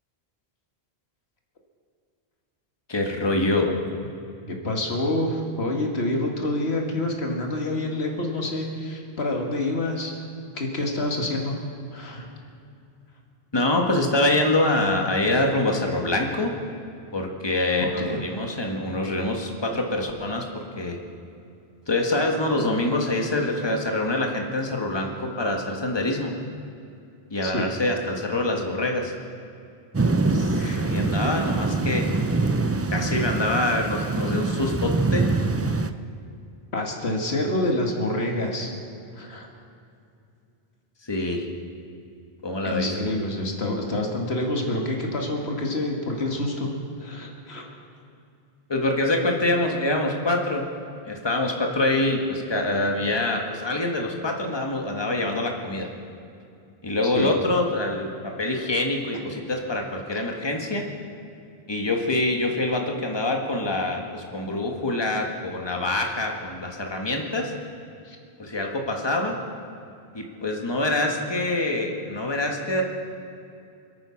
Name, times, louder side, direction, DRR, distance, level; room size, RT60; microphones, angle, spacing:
voice 1, 2.9-3.7 13.5-16.5 17.1-21.0 21.9-26.3 27.3-29.1 30.0-32.1 32.9-35.3 41.0-41.5 42.4-43.2 48.7-50.6 51.0-55.9 56.8-60.9 61.7-67.5 68.4-69.4 70.1-72.8, left 2 dB, 25° left, 1 dB, 1.6 m, -25 dB
voice 2, 4.5-10.2 10.5-11.6 11.9-12.3 17.8-18.2 27.4-27.7 30.5-30.8 36.7-38.7 39.1-39.5 42.6-46.7 47.0-47.7 57.0-57.3 68.1-68.2, left 1 dB, 85° left, 1 dB, 2.2 m, -27 dB
sound 1, 29.9-35.9, right 3 dB, 25° right, 0.3 m, -24 dB
26.0 x 9.1 x 5.8 m, 2.5 s
omnidirectional pair, 1.1 m